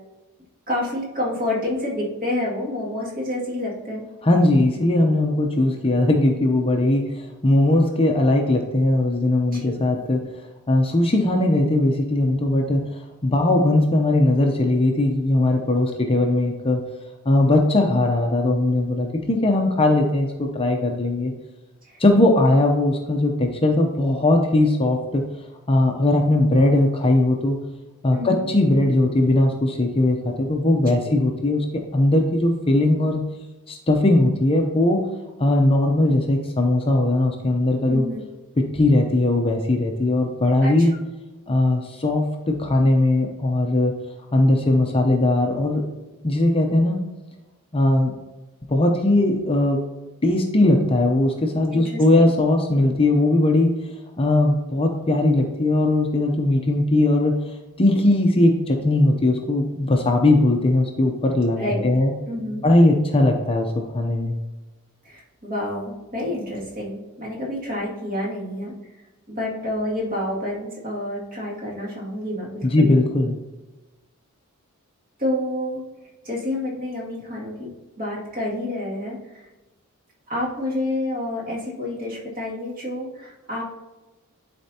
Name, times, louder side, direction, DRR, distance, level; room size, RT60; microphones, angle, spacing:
voice 1, 0.7-4.0 9.5-9.8 21.8-22.0 28.1-28.5 31.0-31.2 37.9-38.2 40.6-40.9 51.7-52.4 61.6-61.9 62.3-62.7 65.0-69.0 69.3-72.9 75.2-75.8 76.2-77.7 78.0-79.5 80.3-83.6, left 1 dB, 40° right, -5 dB, 2.3 m, -29 dB
voice 2, 4.2-10.2 10.7-12.8 13.2-16.8 17.3-21.3 22.0-25.2 25.7-27.6 28.0-31.7 31.9-33.2 33.7-35.0 35.4-38.0 38.7-40.9 41.5-43.9 44.3-45.8 46.2-47.0 47.7-48.1 48.7-49.8 50.2-53.8 54.2-57.5 57.8-62.1 62.6-64.4 72.7-73.3, left 2 dB, 25° left, 2 dB, 0.6 m, -19 dB
11.0 x 4.2 x 2.8 m, 1.1 s
head